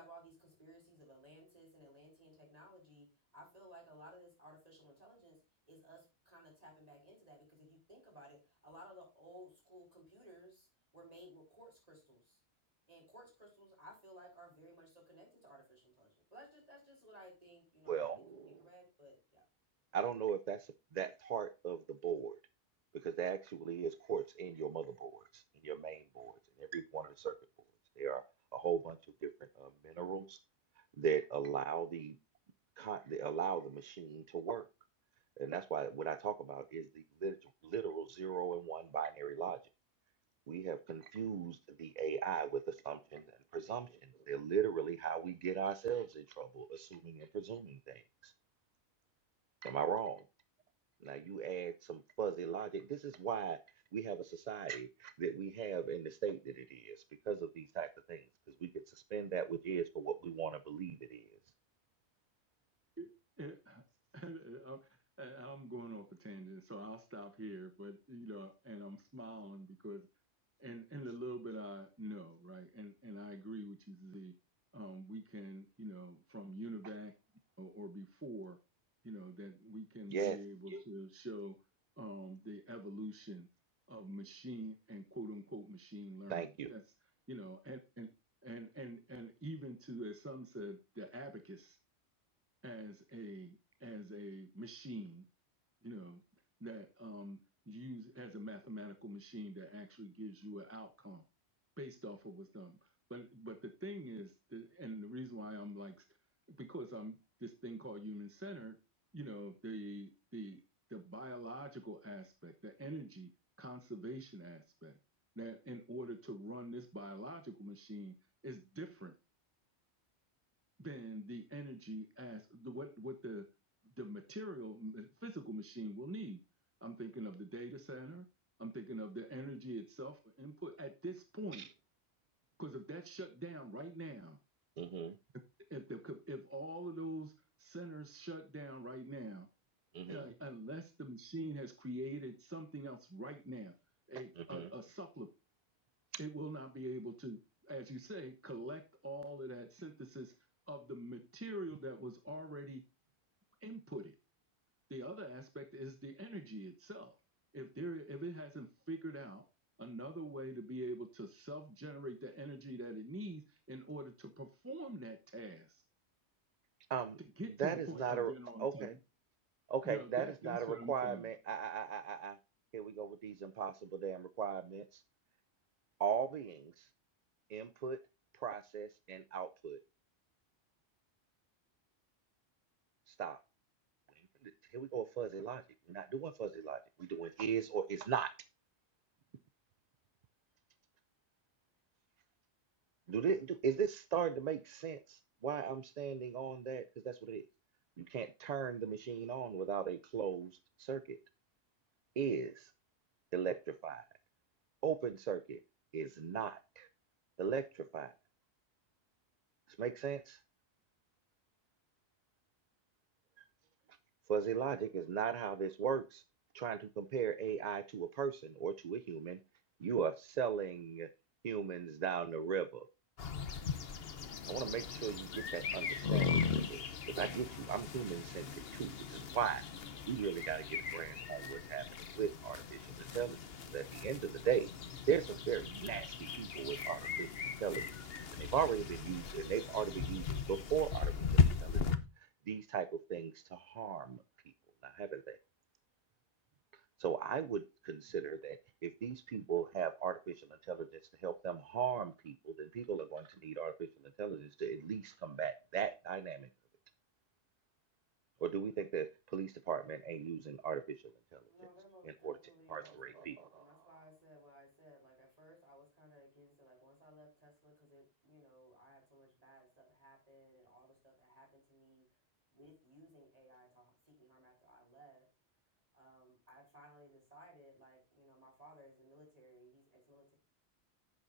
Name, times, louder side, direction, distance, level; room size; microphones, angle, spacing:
voice 1, 0.0-3.1 3.3-5.4 5.7-10.7 10.9-12.4 12.9-18.1 18.5-19.4 261.5-272.0 272.5-275.3 275.9-280.4, equal, 35° right, 5.3 m, -59 dB
voice 2, 17.9-18.6 19.9-22.4 22.9-26.3 26.6-27.3 28.0-28.2 28.5-29.3 29.6-30.4 31.0-32.2 32.8-34.6 35.4-39.6 40.5-43.3 43.5-44.0 44.3-48.3 49.6-50.2 51.0-53.6 53.9-58.3 58.6-61.3 80.1-80.4 86.3-86.7 131.5-131.7 134.8-135.2 139.9-140.2 144.4-144.7 166.9-167.2 167.6-168.3 168.6-168.9 169.7-172.4 172.7-175.0 176.0-176.9 177.5-178.0 178.3-179.8 183.1-183.4 184.4-185.6 185.9-188.3 193.1-197.4 198.0-201.2 202.2-202.7 203.3-204.0 204.8-205.6 205.9-206.9 207.4-208.1 209.7-210.4 214.3-216.2 216.5-219.4 219.8-221.1 221.4-222.9 224.5-229.6 230.1-231.9 232.1-233.4 233.7-234.7 235.1-237.3 237.6-237.8 238.4-244.2 244.8-245.4 247.0-256.5 258.4-261.0 261.3-261.4 262.0-262.4 262.7-263.7, right 7 dB, 50° right, 0.5 m, -38 dB
voice 3, 63.4-63.8 64.1-64.9 65.2-70.0 70.6-74.3 74.7-77.2 77.6-78.6 79.0-81.6 82.0-83.5 83.9-86.8 87.3-88.1 88.4-91.8 92.6-95.3 95.8-96.2 96.6-97.4 97.7-101.2 101.8-106.1 106.5-108.8 109.1-110.6 110.9-113.3 113.6-115.0 115.4-118.1 118.4-119.2 120.8-123.5 123.8-126.4 126.8-128.3 128.6-131.7 132.6-134.4 135.7-137.3 137.6-139.5 140.1-143.7 144.1-145.3 146.2-150.3 150.7-152.8 153.6-154.1 154.9-157.2 157.5-159.4 159.8-165.8 167.4-168.9 169.8-171.3, right 1 dB, 15° right, 0.8 m, -46 dB
sound 1, 223.2-242.0, left 6 dB, 60° left, 1.1 m, -37 dB
11.0 x 8.4 x 2.6 m
omnidirectional pair, 1.2 m